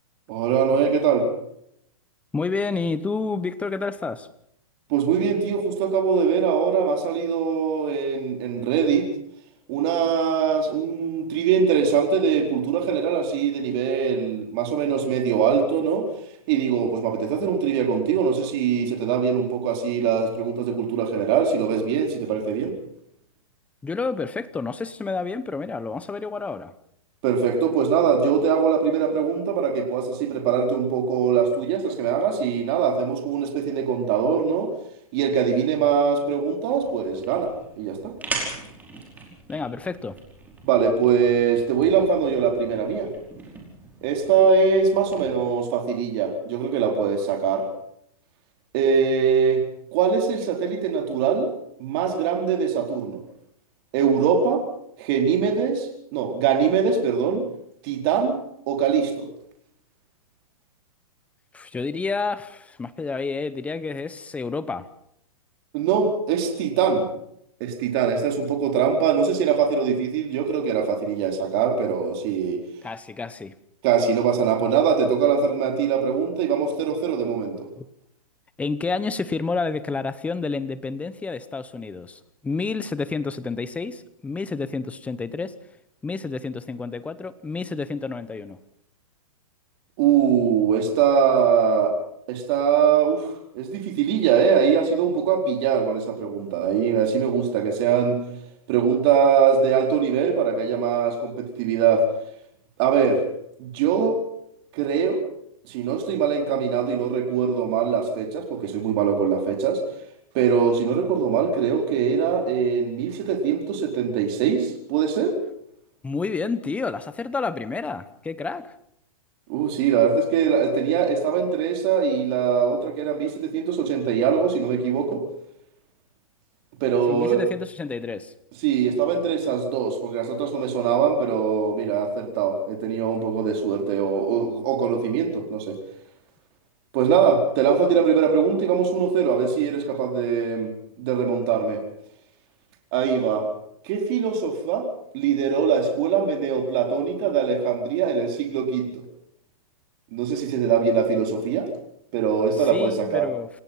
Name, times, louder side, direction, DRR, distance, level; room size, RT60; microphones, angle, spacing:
voice 1, 0.3-1.3 4.9-9.1 9.7-16.1 16.5-22.8 27.2-34.7 35.1-38.1 40.6-43.1 44.0-47.7 48.7-49.6 49.9-51.5 51.8-53.2 53.9-54.6 55.0-57.5 57.8-59.3 65.7-67.1 67.6-72.6 73.8-77.7 90.0-92.0 92.3-98.2 98.7-102.1 102.8-103.2 103.6-104.2 104.7-105.2 105.7-109.8 110.3-115.4 119.5-125.2 126.8-127.4 128.6-135.8 136.9-140.7 141.0-141.8 142.9-143.5 143.8-144.9 145.1-149.0 150.1-151.7 152.1-153.3, right 6 dB, 40° right, 3 dB, 4.7 m, -22 dB
voice 2, 2.3-4.3 23.8-26.7 39.5-40.2 61.5-64.9 72.8-73.5 77.8-77.9 78.6-85.5 86.0-88.6 116.0-118.7 127.1-128.3 152.6-153.5, left 4 dB, 5° left, 15 dB, 0.9 m, -29 dB
sound 1, 36.8-45.4, right 3 dB, 10° right, 5.0 m, -39 dB
27.5 x 17.5 x 5.7 m, 0.74 s
hypercardioid pair, 150°, 18 cm